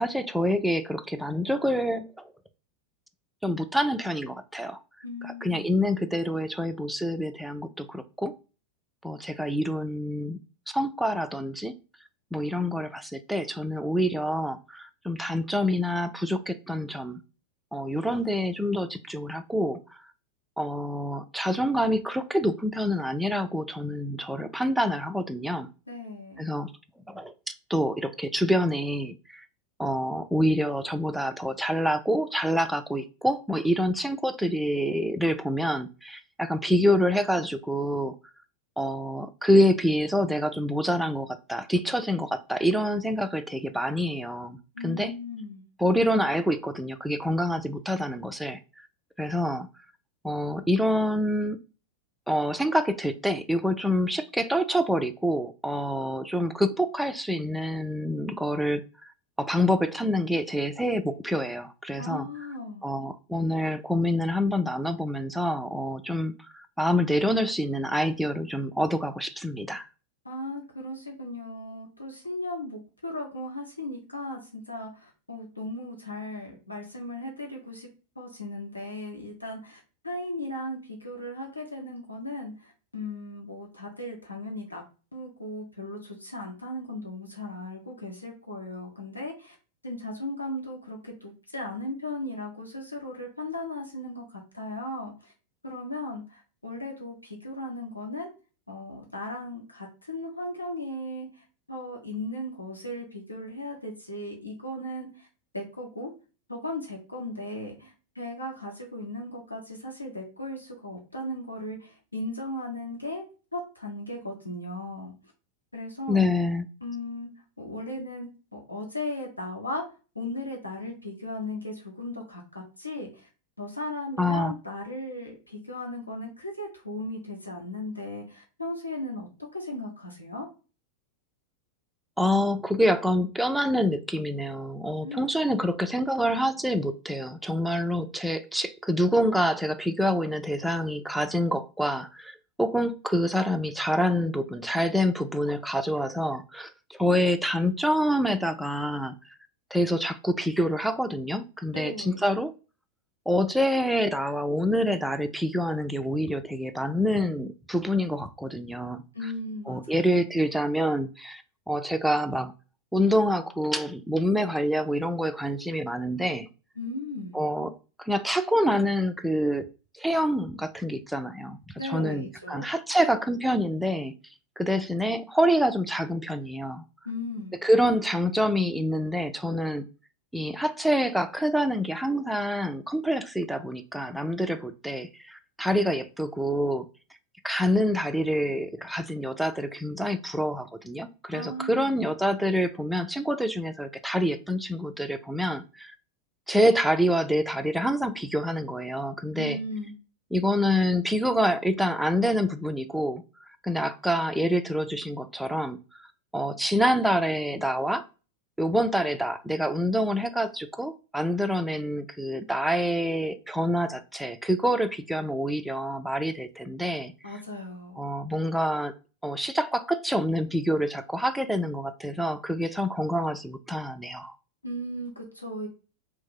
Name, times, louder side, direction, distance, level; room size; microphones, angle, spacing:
voice 1, 0.0-2.3 3.4-4.8 5.2-8.3 9.0-10.4 10.7-11.7 12.3-17.2 17.7-19.8 20.6-25.7 26.4-26.7 27.1-29.4 29.8-38.1 38.8-44.6 44.8-45.1 45.8-48.6 49.2-49.7 50.2-51.6 52.3-59.1 59.4-62.3 62.8-69.9 116.1-116.7 124.2-124.5 132.2-149.2 149.7-152.5 153.3-159.3 159.7-162.5 162.9-166.5 167.3-169.7 170.0-174.1 174.6-176.8 177.6-179.9 180.3-186.9 187.4-195.9 196.5-199.6 200.3-203.2 203.6-205.8 206.3-208.1 208.6-217.1 218.0-218.9 219.2-224.4, equal, ahead, 0.3 m, -27 dB
voice 2, 5.0-5.6 25.9-26.5 44.7-45.6 62.0-62.9 70.2-77.9 78.2-84.8 85.1-89.6 89.8-95.3 95.6-98.3 98.7-101.3 101.7-105.3 105.5-106.1 106.5-113.3 113.5-115.1 115.7-116.3 116.8-117.3 117.6-119.8 120.1-123.3 123.6-130.5 135.0-135.3 151.7-152.2 159.1-160.1 166.8-167.4 171.8-172.7 177.0-177.6 191.3-192.0 199.4-200.0 217.2-218.1 224.6-225.7, left 1 dB, 85° left, 0.9 m, -36 dB
3.0 x 2.6 x 3.6 m
figure-of-eight pair, 90°, 0 cm